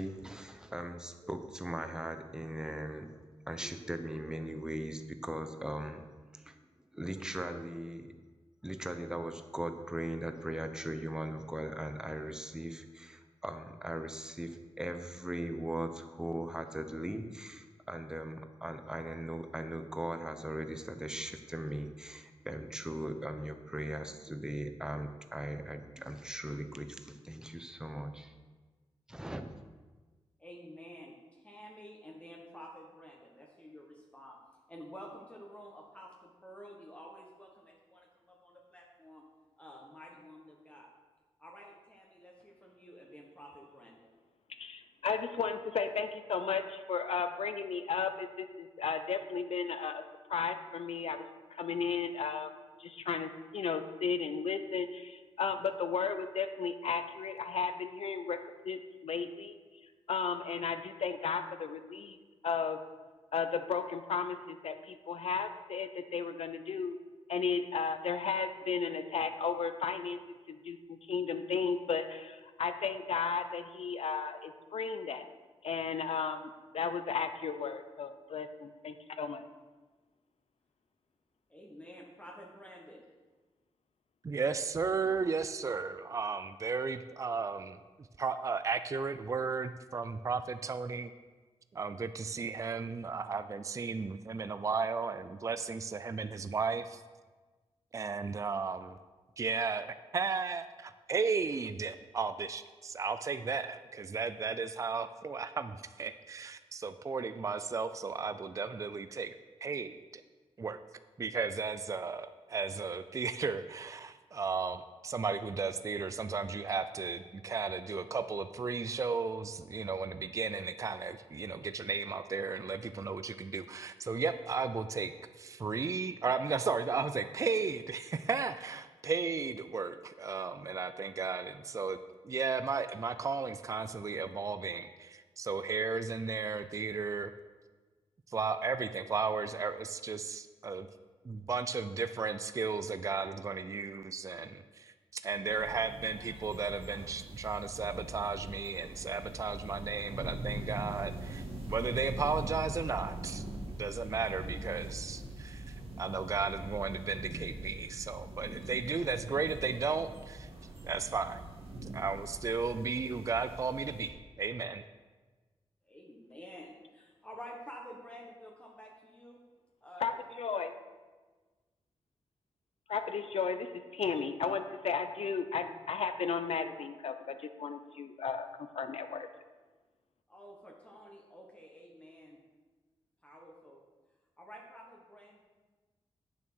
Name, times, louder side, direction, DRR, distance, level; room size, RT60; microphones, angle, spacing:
voice 1, 0.0-6.0 6.3-6.6 6.9-8.1 8.6-28.3 29.1-29.4, right 1 dB, 5° right, 7 dB, 0.8 m, -39 dB
voice 2, 30.4-34.4 34.7-39.2 39.6-40.9 41.4-44.1 81.5-83.1 165.8-169.4 169.8-170.0 170.3-170.6 180.3-182.4 183.2-183.8 184.4-185.4, equal, 10° left, -1 dB, 1.3 m, -51 dB
voice 3, 44.6-50.0 50.3-51.3 51.5-52.5 52.8-58.4 58.6-59.5 60.1-62.2 62.4-62.8 63.3-67.0 67.3-70.2 70.5-75.3 75.6-79.4 170.0-170.1 170.4-170.7 172.9-179.3, left 6 dB, 65° left, 10 dB, 0.7 m, -34 dB
voice 4, 84.2-87.8 88.2-91.1 91.7-97.0 97.9-99.0 99.4-109.4 109.6-110.2 110.6-110.8 111.2-132.0 132.2-137.3 138.3-140.9 141.2-153.4 153.8-160.5 160.8-161.4 161.8-164.8, right 5 dB, 30° right, 12 dB, 0.4 m, -35 dB
sound 1, 145.5-164.1, right 1 dB, 60° right, 2.5 m, -43 dB
9.1 x 7.2 x 6.1 m, 1.3 s
wide cardioid pair, 110°, 11 cm